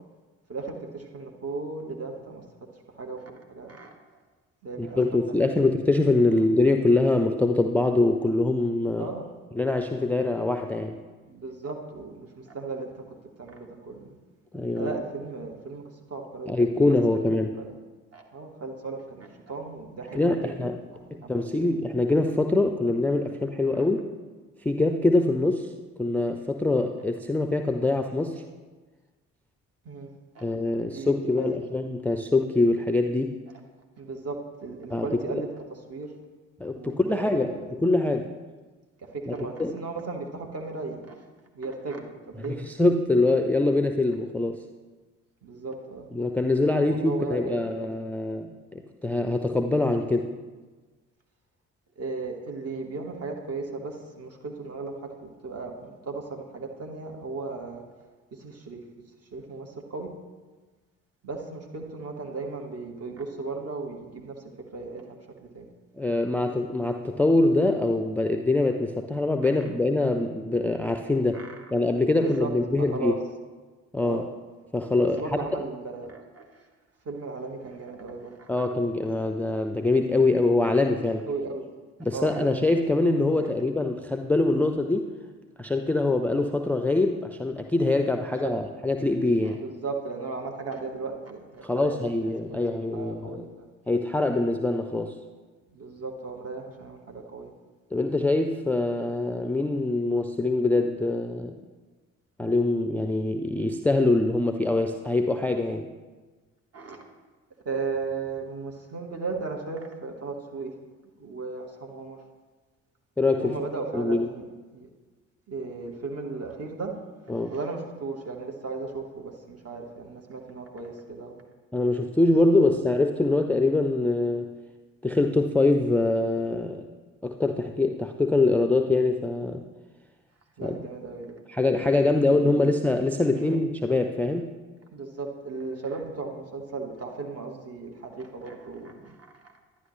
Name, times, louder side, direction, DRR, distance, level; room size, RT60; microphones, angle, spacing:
voice 1, 0.5-2.4 3.0-3.9 4.6-5.4 8.9-9.3 11.2-13.0 13.4-14.1 14.8-15.8 16.1-17.3 17.6-17.7 18.1-21.8 29.8-30.1 30.3-30.4 30.9-31.6 33.5-33.6 34.0-36.1 36.7-37.7 39.1-41.2 41.5-42.6 45.4-46.1 46.7-47.9 52.0-54.9 55.2-57.8 58.4-58.8 59.3-60.1 61.2-64.3 64.7-65.6 69.4-69.6 71.3-71.5 72.1-72.5 72.9-73.2 74.0-74.3 75.0-76.4 77.0-78.7 81.3-81.7 82.1-82.5 83.4-83.5 88.2-88.6 88.9-89.0 89.4-93.7 95.7-97.5 106.7-107.0 107.6-110.7 111.2-112.2 113.4-114.9 115.5-116.9 117.3-121.4 130.6-131.3 132.1-132.7 133.3-133.6 134.9-139.2, right 4 dB, 35° right, 2 dB, 1.6 m, -36 dB
voice 2, 4.8-9.1 9.5-11.0 14.5-15.0 16.5-17.6 20.1-20.8 21.1-24.1 24.6-25.7 26.0-28.4 30.4-33.3 34.9-35.4 36.6-38.3 39.3-39.4 39.6-39.7 42.5-44.6 46.1-50.3 66.0-71.4 71.7-73.2 73.9-74.2 74.7-75.2 78.5-81.2 82.0-85.1 85.6-89.6 91.6-93.5 93.9-95.2 97.9-101.6 102.4-105.9 113.2-113.6 113.9-114.3 117.3-117.6 121.7-124.5 125.0-126.9 127.2-129.7 130.6-130.8 131.5-134.6, left 2 dB, 5° left, 5 dB, 0.4 m, -24 dB
11.0 x 9.9 x 3.2 m, 1.3 s
figure-of-eight pair, 45°, 40 cm